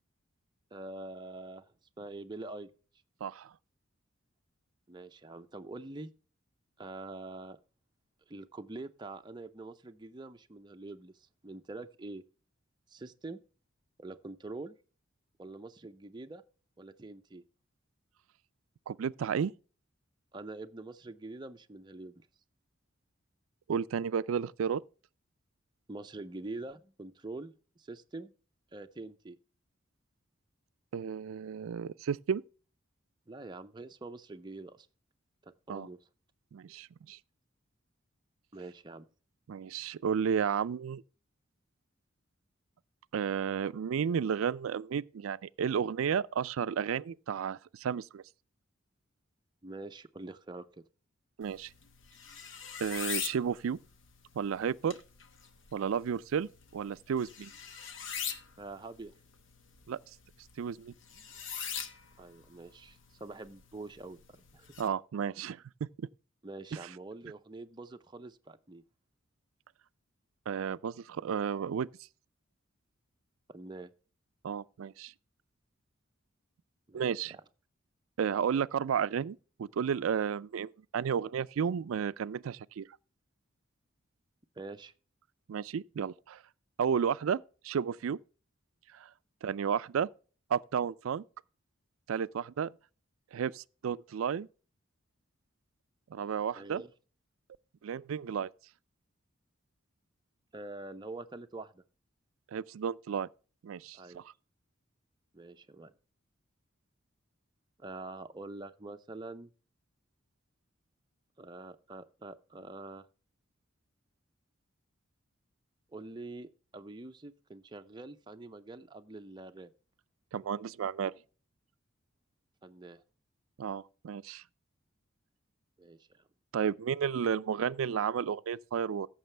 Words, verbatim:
آه اسمها ايه، بيلي اي. صح. ماشي يا عم، طب قول لي. آه الكوبليه بتاع انا ابن مصر الجديدة مش من هليوبلس، من تراك ايه؟ سيستم، ولا كنترول، ولا مصر الجديدة، ولا تي ان تي؟ الكوبليه بتاع ايه؟ انا ابن مصر الجديدة مش من هليوبلس. قول تاني بقى كده الاختيارات. مصر الجديدة، كنترول، سيستم، تي ان تي. آه... سيستم. لا يا عم، هي اسمها مصر الجديدة اصلا، بتاعت مروان اه موسى. ماشي ماشي. ماشي يا عم. ماشي قول لي يا عم. آه... مين اللي غنى، مين يعني ايه الأغنية أشهر الأغاني بتاع سام سميث؟ ماشي، قول لي اختيارات كده. ماشي. آه... شيب اوف يو، ولا هايبر، ولا لاف يور سيلف، ولا ستي ويز مي؟ آه هابية. لا، ستي ويز مي. ايوه ماشي، بس أنا بحبوش قوي. اه ماشي. ماشي يا عم، قول لي اغنية باظت خالص بتاعت مين؟ آه باظت خ... آه ويجز. فنان. اه ماشي. ماشي يا ماشي. عم. آه هقول لك أربع أغاني وتقول لي آه م- أنهي أغنية فيهم آه غنتها شاكيرا. ماشي. ماشي يلا. أول واحدة شيب اوف يو، تاني واحدة أب تاون فانك، تالت واحدة هيبس دونت لاي، رابع واحدة ايوه. بليندنج لايت. آه اللي هو تالت واحدة. هيبس دونت لاي. ماشي ايوه. صح. ماشي يا مان. آه اقول لك مثلا. آه آه آه آه. قول لي ابو يوسف كان شغال في انهي مجال قبل الراب؟ كان مهندس معماري. فنان. اه ماشي. ماشي يا عم. طيب مين ال- المغني اللي عمل أغنية فاير وورك؟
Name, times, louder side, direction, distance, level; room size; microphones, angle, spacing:
voice 1, 0.7-1.6 2.0-2.7 4.9-6.1 6.8-7.6 8.3-11.1 11.4-12.2 12.9-13.4 14.0-14.7 15.4-16.4 16.8-17.4 20.3-22.3 25.9-28.3 28.7-29.4 33.3-34.9 35.4-36.0 38.5-39.1 49.6-50.8 58.6-59.1 62.2-64.2 64.5-64.7 66.4-68.8 73.5-73.9 76.9-77.4 84.6-84.9 96.6-96.9 100.5-101.8 103.9-104.2 105.3-105.9 107.8-109.5 111.4-113.1 115.9-119.7 122.6-123.0 125.8-126.2, right 2 dB, 20° right, 0.5 m, -45 dB
voice 2, 3.2-3.5 18.9-19.5 23.7-24.8 30.9-32.4 35.7-35.9 36.5-37.2 39.5-41.0 43.1-48.2 51.4-51.7 52.8-53.8 54.3-55.0 55.7-57.5 59.9-60.0 60.6-60.9 64.8-65.6 66.0-66.1 70.5-71.9 74.4-75.1 76.9-77.3 78.2-82.9 85.5-86.4 86.8-88.2 88.9-89.1 89.4-90.1 90.5-91.2 92.1-92.7 93.3-94.5 96.1-96.8 97.8-98.5 102.5-103.3 103.6-104.2 120.3-121.1 123.6-124.4 126.5-129.1, right 7 dB, 90° right, 0.4 m, -32 dB
sound 1, 51.4-64.9, left 7 dB, 70° left, 1.0 m, -43 dB
14.5 x 6.7 x 3.3 m
head